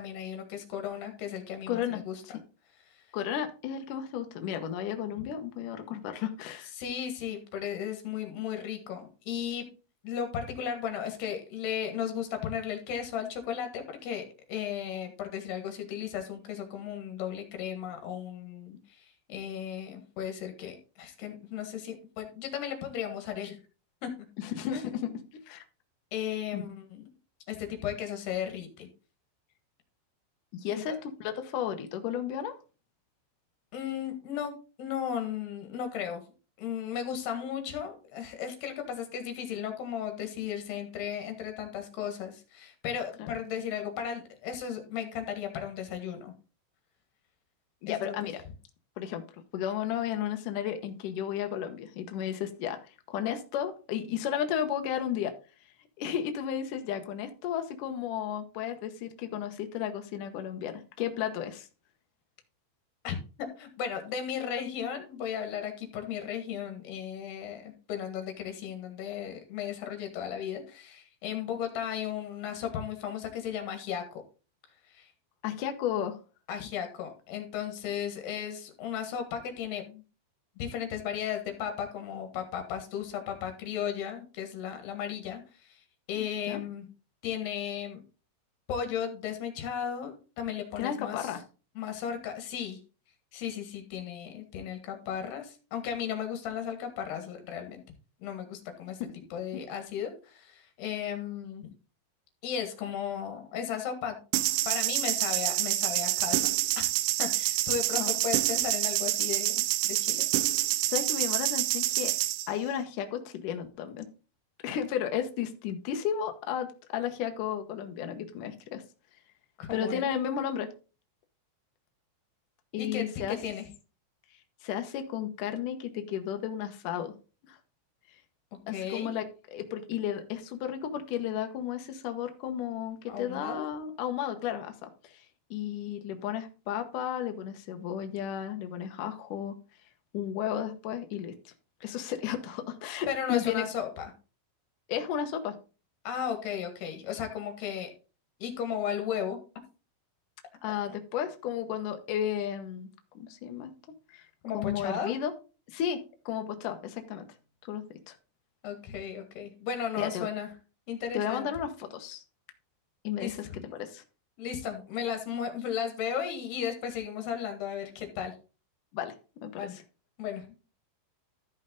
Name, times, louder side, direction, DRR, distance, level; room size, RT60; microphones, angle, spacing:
voice 1, 0.0-2.2 6.8-9.7 10.0-23.6 24.0-24.1 24.7-24.9 26.1-27.0 27.5-28.9 30.7-30.8 33.7-34.5 34.8-36.2 36.6-46.3 47.9-48.1 63.0-74.2 74.9-75.1 76.5-80.0 80.6-85.8 86.1-86.9 87.2-88.0 88.7-91.3 91.8-92.8 93.3-97.8 98.2-99.0 99.3-101.7 102.4-104.2 104.7-106.8 107.2-110.2 119.6-120.1 122.8-123.7 128.7-129.1 133.1-133.7 143.1-144.1 146.1-147.9 148.4-149.4 154.4-155.1 158.6-160.5 160.9-161.5 163.2-163.6 164.4-168.3 169.6-169.8 170.2-170.6, left 8 dB, 65° left, 5 dB, 3.5 m, -35 dB
voice 2, 1.7-2.0 2.3-2.4 3.1-6.7 24.4-25.1 25.5-25.6 26.5-26.6 30.5-32.5 43.2-43.3 47.8-48.3 49.0-49.2 49.5-52.8 53.1-55.3 56.0-61.7 75.4-76.2 86.1-86.6 90.8-91.4 107.9-108.1 110.9-112.1 112.5-114.1 114.6-118.8 119.7-120.7 122.7-123.4 124.6-127.1 127.4-127.6 128.7-129.3 129.5-135.2 135.5-139.6 140.1-141.5 141.8-143.6 144.9-145.6 150.6-152.9 153.2-153.7 154.1-154.3 154.5-155.3 155.7-156.0 156.3-157.3 157.7-158.2 160.0-160.3 161.1-162.2 163.0-164.0 168.9-169.2 169.4-169.8, left 9 dB, 85° left, 6 dB, 1.8 m, -33 dB
sound 1, 104.3-112.5, right 17 dB, 85° right, 3.1 m, -27 dB
13.5 x 5.5 x 3.8 m, 0.34 s
omnidirectional pair, 5.4 m